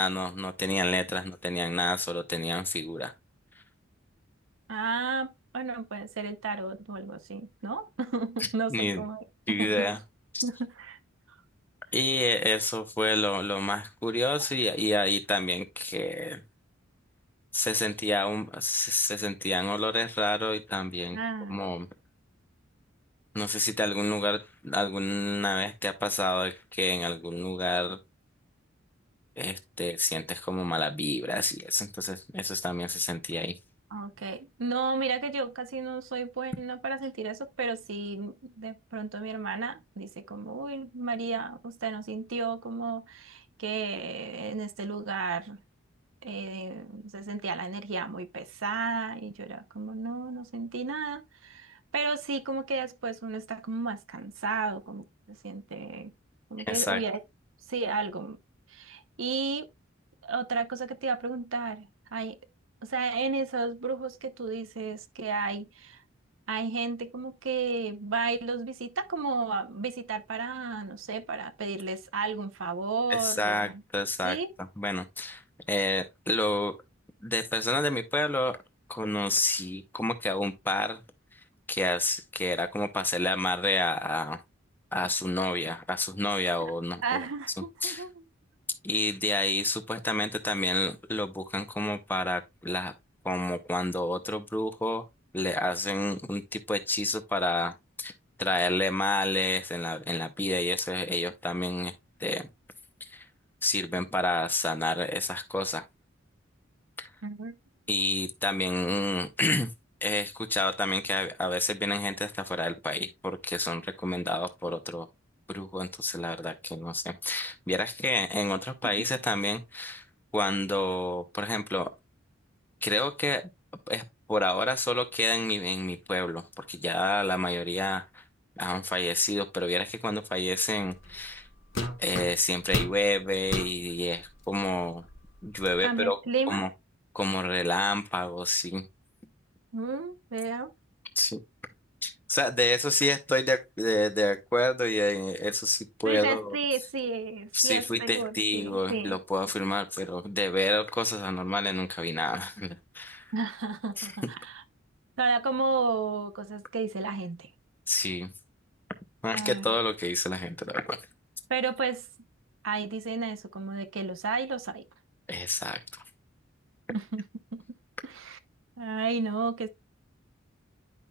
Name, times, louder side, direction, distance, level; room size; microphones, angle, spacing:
voice 1, 0.0-3.1 8.7-9.0 9.5-10.0 10.3-10.4 11.9-16.4 17.5-21.2 21.5-21.9 23.3-28.0 29.4-33.5 56.7-57.0 73.1-74.4 74.8-75.4 75.7-76.8 77.2-78.6 78.9-81.0 81.7-84.4 84.9-87.2 87.8-88.0 88.8-92.9 93.2-95.0 95.3-97.7 98.0-98.1 98.4-101.9 102.2-102.5 103.1-103.2 103.6-105.8 107.0-107.1 107.9-109.7 110.0-115.1 115.5-120.0 120.3-121.9 122.8-123.4 123.9-124.0 124.3-128.2 128.6-131.5 132.0-135.0 135.4-136.2 136.5-136.7 137.1-138.8 141.2-141.4 142.0-146.6 147.5-153.2 154.0-154.1 157.9-158.3 159.2-161.0 165.3-165.8, left 1 dB, 10° left, 0.7 m, -29 dB
voice 2, 4.7-5.3 5.5-9.9 10.4-10.6 10.9-11.0 21.1-21.6 33.9-45.6 46.2-56.1 56.5-57.2 57.7-58.4 58.7-59.7 60.2-62.4 62.8-66.0 66.5-73.8 74.2-74.5 87.0-88.2 107.2-107.6 135.8-136.7 139.7-140.7 146.0-149.2 153.3-154.6 155.2-157.5 159.3-159.7 161.5-162.0 162.6-164.8 166.9-167.2 167.5-167.6 168.0-168.4 168.8-169.7, right 4 dB, 80° right, 0.8 m, -32 dB
sound 1, 131.0-131.2 131.8-133.0 133.4-133.7 134.4-134.5 135.0-135.8, left 1 dB, 75° left, 1.6 m, -32 dB
9.9 x 5.5 x 2.3 m
head